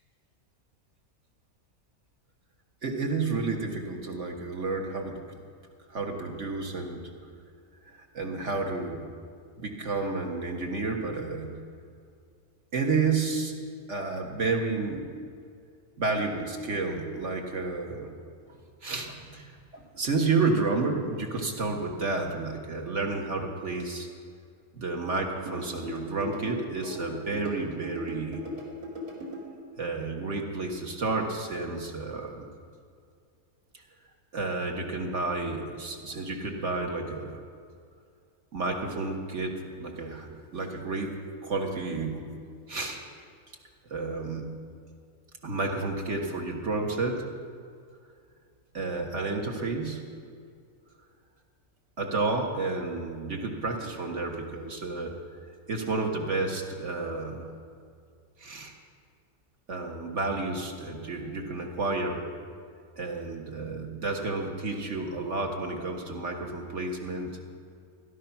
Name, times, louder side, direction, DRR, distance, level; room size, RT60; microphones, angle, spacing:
voice 1, 2.8-5.4 5.9-7.1 7.9-9.1 9.6-11.6 12.7-13.5 13.9-15.1 16.0-18.1 18.5-18.6 18.8-24.1 24.7-28.5 29.8-32.5 34.3-37.4 38.5-41.1 41.4-42.3 42.7-43.0 43.9-44.5 45.4-47.3 48.7-50.0 52.0-55.2 55.7-57.5 58.4-58.7 59.7-62.3 63.0-67.4, right 3 dB, 55° right, 1 dB, 1.9 m, -31 dB
sound 1, 25.5-29.4, left 1 dB, 75° right, 3.3 m, -38 dB
17.5 x 11.5 x 5.9 m, 2.2 s
omnidirectional pair, 1.5 m